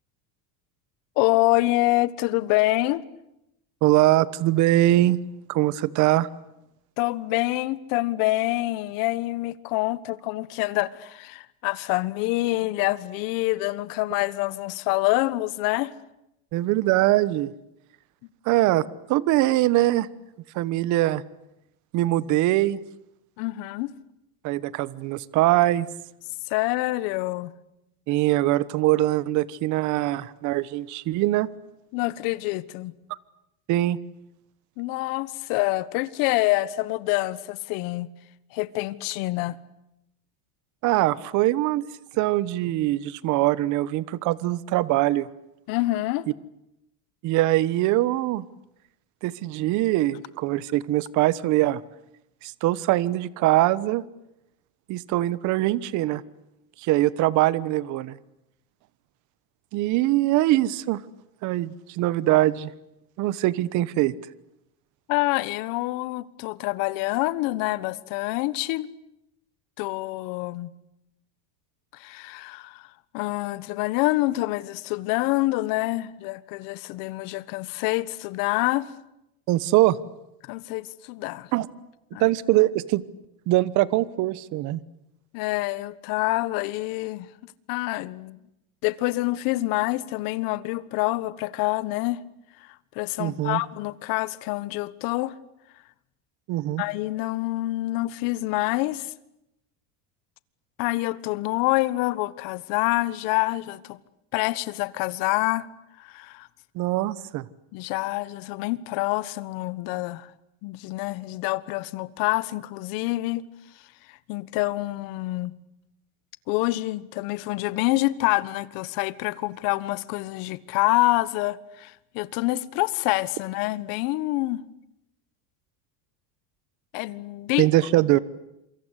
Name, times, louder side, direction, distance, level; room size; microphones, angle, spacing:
voice 1, 1.2-3.0 7.0-15.9 23.4-23.9 26.5-27.5 31.9-32.9 34.8-38.1 38.5-39.6 45.7-46.2 65.1-68.9 69.8-70.7 71.9-72.9 73.1-78.9 80.4-81.5 82.1-82.3 85.3-87.3 87.7-88.4 88.8-92.2 92.6-92.7 92.9-95.3 96.8-99.1 100.8-104.0 104.3-105.7 106.0-106.5 107.7-110.3 110.6-113.4 114.1-115.5 116.5-124.6 126.9-127.7, left 19 dB, 60° left, 1.4 m, -26 dB
voice 2, 3.8-5.2 5.5-6.3 16.5-17.5 18.4-20.1 20.5-21.2 21.9-22.8 24.4-25.9 28.1-31.5 33.7-34.0 40.8-41.8 42.2-45.3 47.2-48.4 49.2-51.8 52.4-54.0 54.9-56.2 56.8-58.1 59.7-61.0 61.4-62.7 63.2-64.1 79.5-80.0 81.5-81.7 82.2-83.0 83.5-84.8 93.2-93.6 96.5-96.8 106.7-107.5 127.6-128.2, right 16 dB, 50° right, 1.2 m, -22 dB
27.5 x 25.0 x 8.3 m
cardioid pair, 155°, 38 cm